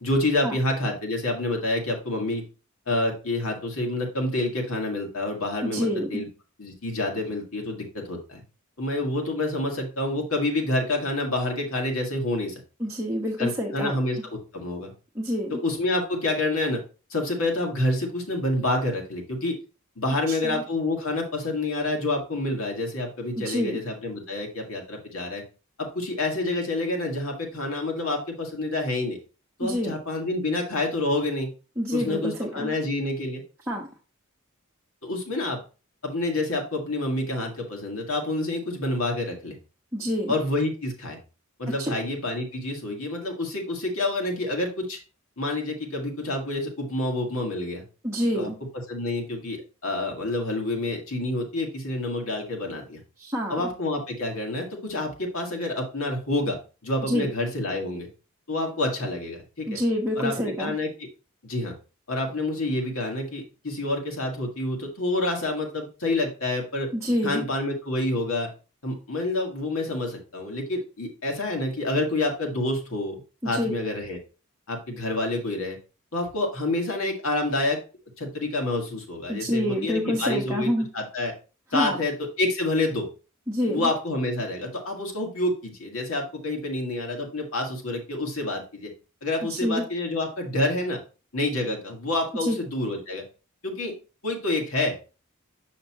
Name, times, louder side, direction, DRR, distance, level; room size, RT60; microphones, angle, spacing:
voice 1, 0.0-2.4 2.9-6.3 6.6-8.4 8.8-12.6 13.4-14.2 14.5-14.9 15.6-16.8 17.1-19.6 20.0-25.4 25.8-29.2 29.6-31.5 31.9-33.4 35.0-35.6 36.0-39.5 40.3-41.2 41.6-45.0 45.4-47.8 48.3-48.5 48.9-53.0 53.5-56.6 56.8-58.1 58.5-59.8 60.2-60.3 60.6-60.9 61.4-61.7 62.1-66.9 67.2-68.5 68.8-74.2 74.7-75.8 76.1-77.8 78.2-80.7 80.9-81.3 81.7-83.1 83.7-88.9 89.2-91.0 91.3-93.2 93.6-93.9 94.2-95.0, left 2 dB, 80° left, 1 dB, 1.9 m, -28 dB
voice 2, 5.6-6.2 12.8-14.0 15.1-15.5 20.3-20.6 23.3-23.8 29.6-29.9 31.8-32.7 33.6-33.9 39.9-40.3 41.8-41.9 48.0-48.6 53.2-53.6 57.0-57.3 59.7-60.8 66.9-67.4 73.4-73.7 79.3-80.9 81.7-82.0 83.5-83.9 89.4-89.9 92.4-92.6, equal, 15° right, -5 dB, 1.1 m, -27 dB
7.3 x 5.7 x 2.9 m, 0.32 s
head